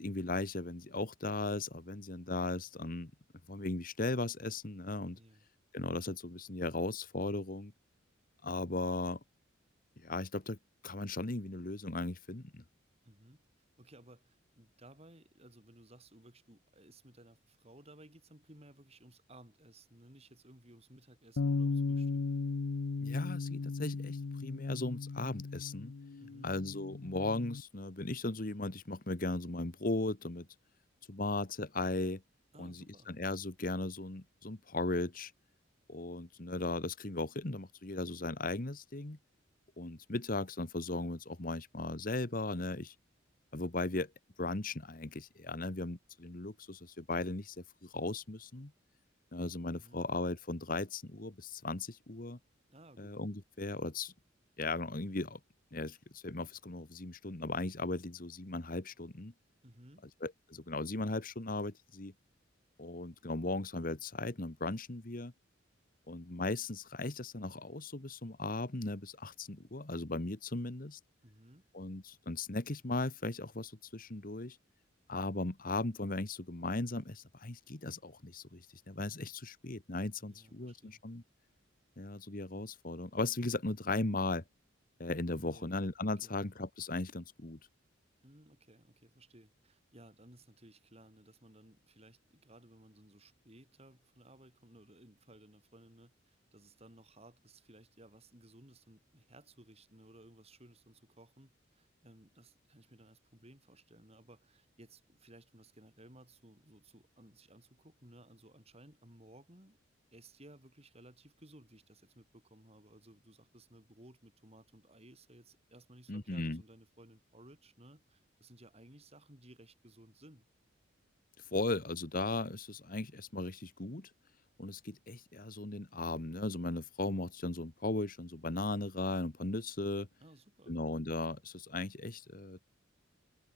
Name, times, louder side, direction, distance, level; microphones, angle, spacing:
voice 1, 0.0-3.1 3.5-5.2 5.7-7.7 8.4-9.2 10.0-10.6 10.8-12.6 23.0-25.9 26.4-30.5 31.1-32.2 32.6-35.3 35.9-39.2 39.8-42.9 43.5-44.1 44.4-48.7 49.3-52.4 53.0-54.1 54.6-55.4 55.7-59.3 60.2-62.1 62.8-65.3 66.1-71.0 71.7-74.6 75.1-81.2 82.0-84.4 85.0-87.6 116.1-116.6 121.4-124.1 124.6-130.1 130.7-132.6, left 2 dB, 45° left, 1.5 m, -37 dB
voice 2, 5.1-5.5 13.0-13.4 13.8-22.2 26.2-26.6 32.5-33.1 49.7-50.0 52.7-53.2 59.6-60.0 71.2-71.6 80.2-81.0 85.4-85.7 86.2-86.4 88.2-109.8 110.1-120.5 130.2-130.8, right 1 dB, 30° right, 7.8 m, -59 dB
Bass guitar, 21.4-27.6, left 4 dB, 80° left, 0.6 m, -36 dB
head